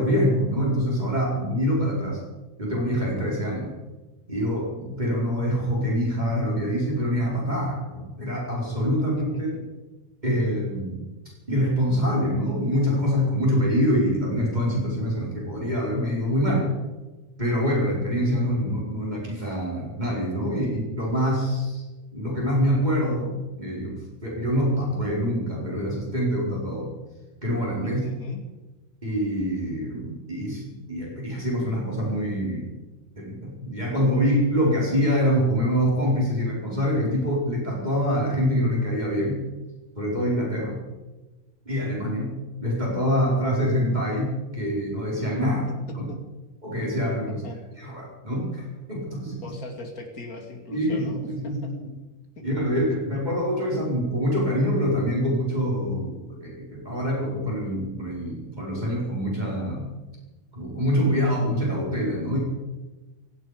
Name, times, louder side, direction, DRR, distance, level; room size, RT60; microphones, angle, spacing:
voice 1, 0.0-2.2 2.6-3.8 4.3-9.6 10.2-11.1 11.5-16.7 17.4-21.8 22.1-26.9 27.4-28.0 29.0-32.7 33.2-39.4 40.0-40.8 41.6-42.3 42.6-45.6 45.9-46.0 46.6-47.4 47.8-49.5 50.7-51.9 52.4-59.9 60.5-62.4, equal, 30° right, -4 dB, 4.9 m, -25 dB
voice 2, 9.0-9.4 27.8-28.4 45.4-46.2 47.2-47.6 49.4-51.7 52.4-52.5 53.0-53.2, left 2 dB, 75° left, 3 dB, 2.9 m, -39 dB
17.5 x 16.0 x 5.1 m, 1.1 s
omnidirectional pair, 1.5 m